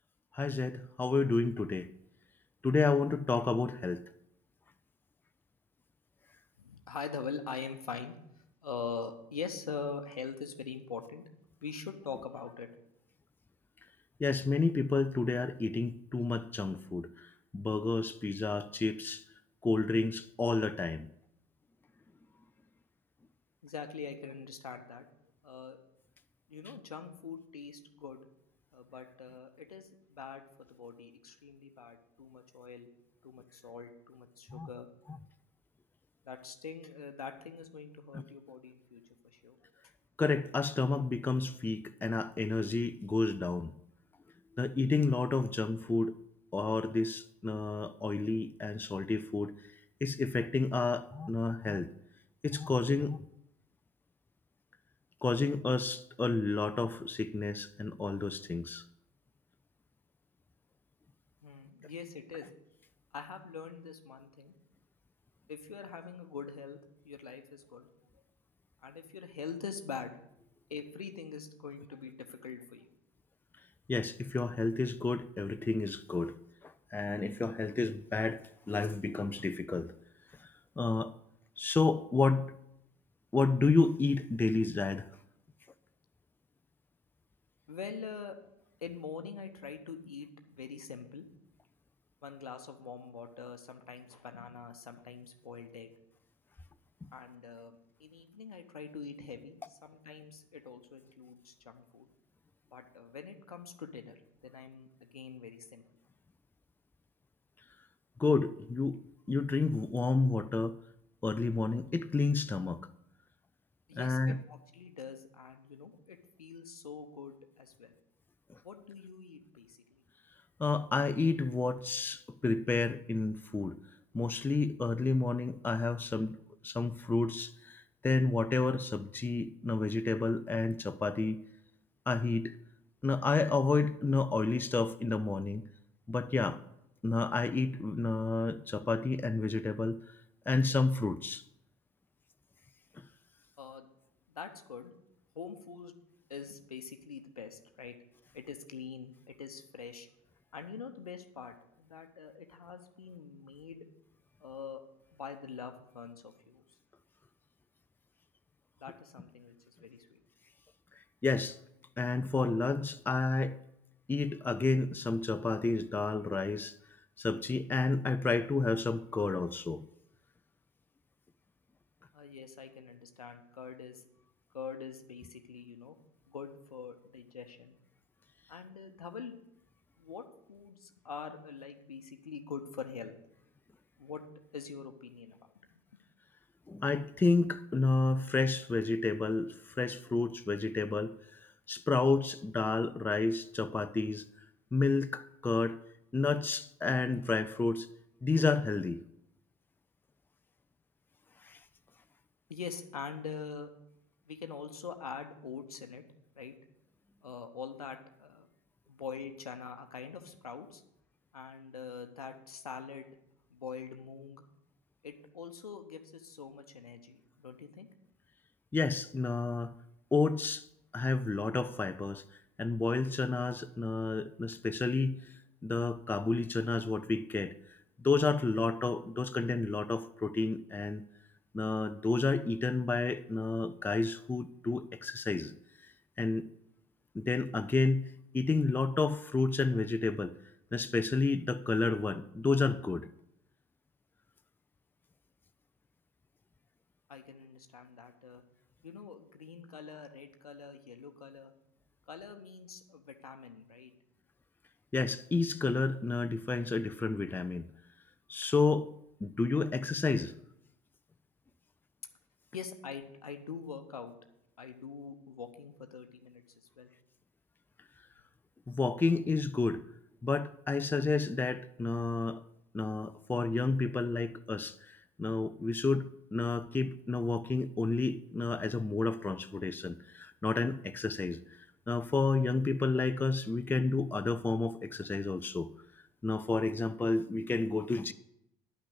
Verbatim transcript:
Hi Zed, how are you doing today? Today I want to talk about health. Hi Dhaval, I am fine. Uh, yes, uh, health is very important. We should talk about it. Yes, many people today are eating too much junk food. Burgers, pizza, chips, cold drinks all the time. Exactly, I can understand that. Uh, you know, junk food tastes good, uh, but uh, it is bad for the body, extremely bad. Too much oil, too much salt, too much sugar. That sting, uh, that thing is going to hurt your body in future for sure. Correct, our stomach becomes weak and our energy goes down. The eating lot of junk food or this uh, oily and salty food is affecting our uh, health. It's causing causing us a lot of sickness and all those things. Hmm. Yes, it is. I have learned this one thing. If you are having a good health, your life is good. And if your health is bad, everything is going to be difficult for you. Yes, if your health is good, everything is good. And if your health is bad, life becomes difficult. Uh, so what what do you eat daily, Zaid? Well, uh, in morning I try to eat very simple. One glass of warm water, sometimes banana, sometimes boiled egg. And uh, in evening I try to eat heavy. Sometimes it also includes junk food. But uh, when it comes to dinner, then I'm again very simple. Good. You you drink warm water early morning. It cleans stomach. Yes, it And actually does. And you know, it feels so good as well. What do you eat basically? uh, I eat what's prepared in food. Mostly early morning. I have some some fruits. Then whatever sabji, no vegetable and chapati I eat. No, I avoid no oily stuff in the morning, but yeah, no, I eat no, chapati and vegetable and some fruits. Uh, that's good. Home food is basically the best, right? It is clean, it is fresh, and you know the best part that uh, it has been made uh, by the loved ones of yours. That is something which is very sweet. Yes, and for lunch I eat again some chapatis, dal, rice, sabji, and I try to have some curd also. Uh, yes, I can understand. Curd is curd is basically you know good for digestion. And uh, Dhaval, what foods are uh, like basically good for health? What is your opinion about it? I think no, fresh vegetable, fresh fruits, vegetable, sprouts, dal, rice, chapatis, milk, curd, nuts, and dry fruits. These are healthy. Yes, and uh, we can also add oats in it, right? Uh, all that uh, boiled chana, a kind of sprouts, and uh, that salad, boiled moong. It also gives it so much energy, don't you think? Yes, no, oats have lot of fibers, and boiled chanas, no, especially the Kabuli chanas, what we get, those are lot of those contain lot of protein, and no, those are eaten by no, guys who do exercise, and then again eating lot of fruits and vegetable, especially the colored one, those are good. I can understand that. Uh, you know, green color, red color, yellow color. Color means a vitamin, right? Yes, each color no, defines a different vitamin. So, do you exercise? Yes, I I do work out. I do walking for thirty minutes as well. Walking is good, but I suggest that no, no, for young people like us, no, we should no, keep no, walking only no, as a mode of transportation, not an exercise. Now, for young people like us, we can do other form of exercise also. Now, for example, we can go to gym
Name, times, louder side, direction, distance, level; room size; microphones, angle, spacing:
voice 1, 0.3-1.9 2.6-4.0 14.2-19.2 19.6-21.1 34.5-34.7 35.1-35.2 38.1-38.2 40.2-43.7 44.6-46.2 46.5-49.5 50.0-51.9 52.4-53.2 55.2-58.8 73.9-76.4 76.6-78.4 78.7-79.9 80.8-81.1 81.6-82.5 83.3-85.1 97.0-97.1 108.2-109.0 109.3-110.8 111.2-112.8 113.9-114.4 120.6-123.7 124.1-126.4 126.6-131.4 132.1-132.5 133.0-135.6 136.1-136.6 137.0-140.0 140.5-141.4 161.2-161.6 162.0-163.6 164.1-166.7 167.2-169.8 186.7-191.4 191.7-194.2 194.7-195.8 196.1-197.9 198.2-199.0 201.4-201.6 218.7-219.7 220.1-220.7 220.9-222.2 222.6-225.2 225.6-227.5 228.0-231.0 231.5-235.5 236.2-236.4 237.1-240.3 240.7-243.1 254.9-257.7 258.3-258.9 259.2-260.3 268.7-269.8 270.2-272.4 272.7-281.4 281.9-285.7 286.2-288.1, left 3 dB, 10° left, 0.5 m, -31 dB
voice 2, 6.6-8.2 8.6-11.2 11.6-12.7 23.6-25.1 25.4-25.8 26.5-28.2 28.7-32.9 33.2-34.9 36.2-39.6 61.4-62.5 63.1-64.5 65.5-66.8 67.0-67.9 68.8-70.2 70.7-72.8 87.7-88.4 88.8-91.2 92.2-95.9 97.1-102.1 102.7-105.8 113.9-118.0 118.6-120.0 143.6-143.9 144.3-144.9 145.3-145.9 146.3-147.9 148.3-150.1 150.5-153.9 154.4-154.8 155.1-156.6 158.8-160.2 172.1-174.0 174.5-176.0 176.3-177.8 178.5-179.4 180.0-183.1 184.0-184.2 184.5-185.7 202.5-203.7 204.3-206.0 206.3-206.6 207.2-208.5 208.9-210.8 211.3-213.2 213.5-214.4 215.0-217.9 247.1-248.4 248.8-251.5 252.1-253.9 262.5-264.1 264.6-266.4 266.8-266.9, left 6 dB, 80° left, 0.8 m, -44 dB
11.0 x 5.9 x 6.4 m
figure-of-eight pair, 60°, 19 cm